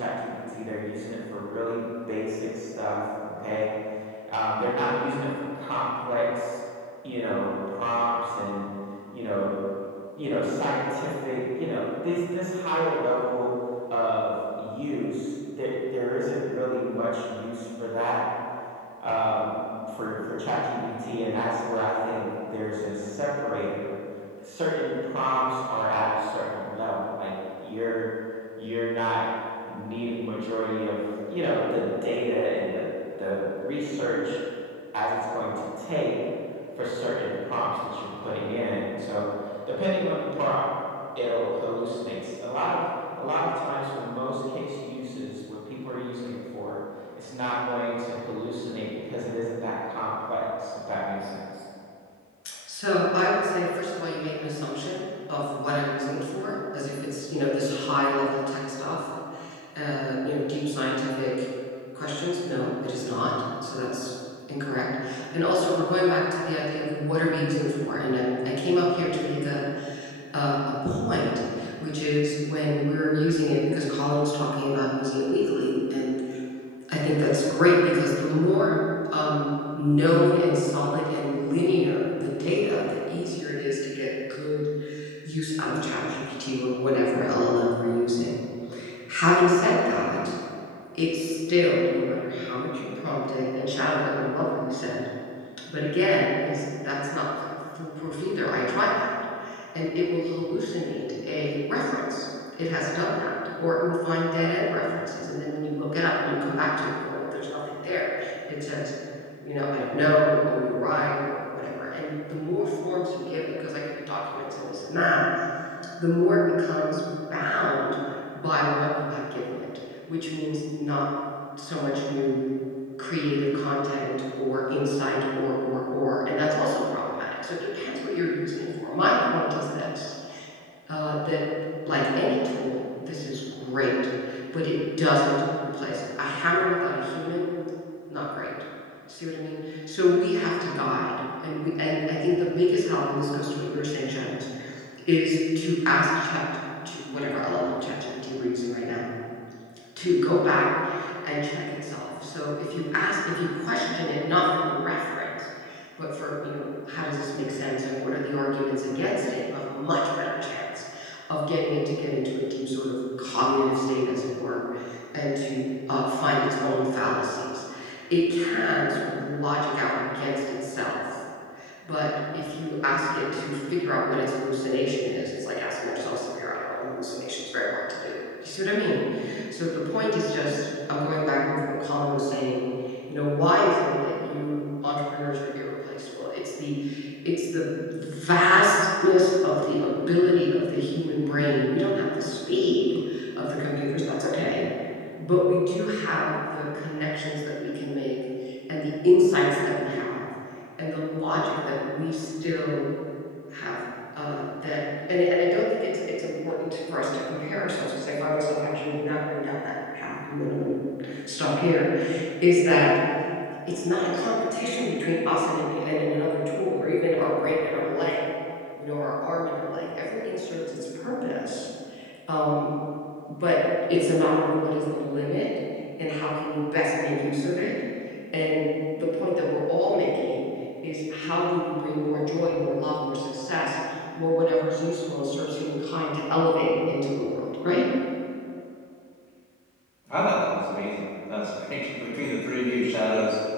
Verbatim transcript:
ChatGPT, they're using it for really basic stuff, okay? Um, they're not using it for complex, you know, prompts and, you know, you know, scientific, you know, this this higher level of use, there there isn't really much use for that um, for for ChatGPT, and that's where I think there's a separator. Certain prompts are at a certain level, like you're you're not needing majority of, you know, the data and the, the research as it's going to take for certain prompts that you're putting in. So depending on the prompt, it'll hallucinate. A lot of a lot of times for most case uses, what people are using it for, it's not going to hallucinate because it isn't that complex, if that makes sense. So I would say, first of all, you make an assumption of what I'm using it for, as if it's, you know, this high-level tech stuff, uh, you know, deep scientific questions. No, it is not. So that's incorrect. And also, we're going back to the idea of what are we using it for. And I, I came up here to make a, uh, a point, which is when we're using it, because Colin was talking about using it weekly, and I think that's great because the more um, known and solid and linear the data, the easier it is to get good use out of ChatGPT or whatever L L M we're using. Having said that, it's still, no matter how much you prompt it, and Shadow, I love what you said, but again, it's, that's not foolproof either. I tried that, and it will hallucinate a reference. It has done that, or it will find dead-end references, and then when you look it up and you come back to it, well, there's nothing there. It says, you know, I don't know, or you're right, or whatever. And the more forms you give, because I give documents and this and that, the more it becomes bound by what you have given it, which means not so much new creative content or insight or, or, or, and that's also problematic. So it depends what you're using it for. My point is this, uh, that like any tool, this is great, but it doesn't replace it. A hammer without a human, not great. See what I mean? So we have to guide, and, we, and I think the biggest help, and this goes to what you were saying, James, is to ask Chat, to whatever L L M ChatGPT we're using right now, to go back and check itself. So if you ask, if you question it, not from the reference, but for, you know, how does this make sense and what are the arguments against it, you have a much better chance of getting it to get into a deep sort of cognitive state, as it were, and to uh, find its own fallacies. It can sort of logic out against itself, but if you ask it to figure out what its hallucination is, it's like asking ourselves to figure out our own hallucination. It's very hard to do. You see what I mean? So the point is just, I'm going back to what Colin was saying, you know, why is it that you entrepreneurs are irreplaceable? It's the, it's the vastness of the ability of the human brain. We don't have the speed of the computers, that's okay, but we do have the connections that we can make and the insights that we have and the logic that we still have. Uh, that, and, and I don't think it's, it's important for us to compare ourselves, because I find myself actually not going down that path, I'm going to stop here, is that it's not a competition between us and, and another tool, or even our brain and our leg, you know, our arm and our leg. Everything serves its purpose, um, but it's a matter of what is the limit and how can you best make use of it. And the point that we're all making is how do we bring more joy, more love, more success, or whatever is useful and serves humankind to elevate into the world, right? I thought that was amazing. That's great. Between the three of you, Shadows,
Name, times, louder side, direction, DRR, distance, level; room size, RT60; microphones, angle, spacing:
voice 1, 0.0-3.0 3.4-6.6 7.0-8.7 9.1-9.6 10.2-13.5 13.9-18.2 19.0-23.9 24.4-28.1 28.6-29.3 29.7-32.9 33.2-34.4 34.9-36.2 36.8-40.7 41.2-42.8 43.2-46.8 47.2-51.7, equal, 30° right, -6 dB, 1.4 m, -28 dB
voice 2, 52.4-59.0 59.3-61.5 61.9-63.3 63.6-64.1 64.5-76.4 76.9-78.8 79.1-79.4 79.7-88.3 88.7-90.4 90.9-95.0 95.7-97.3 97.7-99.1 99.4-102.3 102.6-108.9 109.4-115.5 116.0-119.6 119.9-121.0 121.6-122.4 123.0-130.5 130.9-131.4 131.9-133.9 134.2-135.4 135.6-137.5 138.1-138.5 139.1-141.1 141.4-146.4 146.8-149.0 150.0-171.0 171.5-178.2 178.4-194.9 195.2-200.3 200.8-202.9 203.5-203.8 204.2-204.8 205.1-210.8 211.0-213.3 213.7-218.2 218.8-222.7 223.3-223.6 223.9-225.5 226.0-227.7 228.0-228.7 229.0-237.8, left 1 dB, 75° left, -5 dB, 1.6 m, -26 dB
voice 3, 240.1-241.0 241.3-243.4, equal, 10° left, -8 dB, 1.7 m, -27 dB
6.2 x 5.3 x 5.4 m, 2.5 s
head